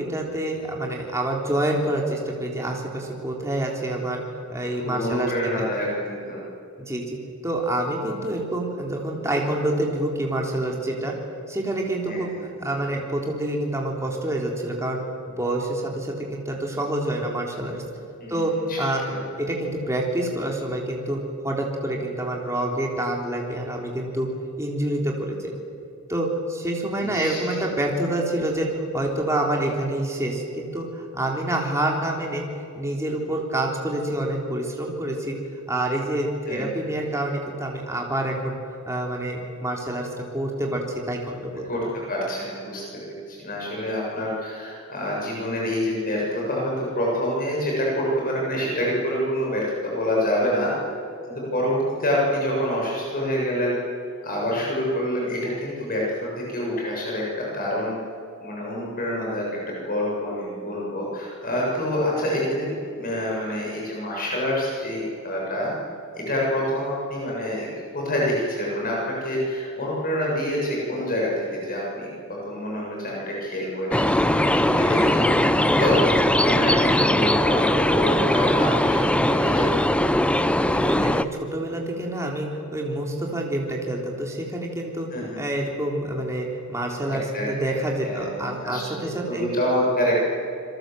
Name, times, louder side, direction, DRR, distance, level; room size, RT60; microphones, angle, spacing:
voice 1, 0.0-4.2 4.5-5.3 5.6-5.7 6.8-11.2 11.5-15.0 15.3-17.8 18.3-19.0 19.4-21.2 21.4-24.3 24.6-25.5 26.1-32.4 32.7-35.4 35.7-38.6 38.9-41.7 80.7-85.1 85.4-89.5, right 1 dB, 15° right, 0 dB, 3.6 m, -27 dB
voice 2, 4.5-6.4 12.1-12.4 18.2-18.4 18.7-19.2 27.0-27.4 36.5-36.7 41.7-50.7 51.3-53.8 54.2-58.0 58.4-65.7 66.2-67.7 67.9-79.7 85.1-85.4 87.1-87.5 88.0-90.2, equal, 40° left, -3 dB, 7.2 m, -27 dB
sound 1, 73.9-81.2, left 1 dB, 5° left, 0.7 m, -20 dB
27.5 x 23.0 x 7.9 m, 2.5 s
head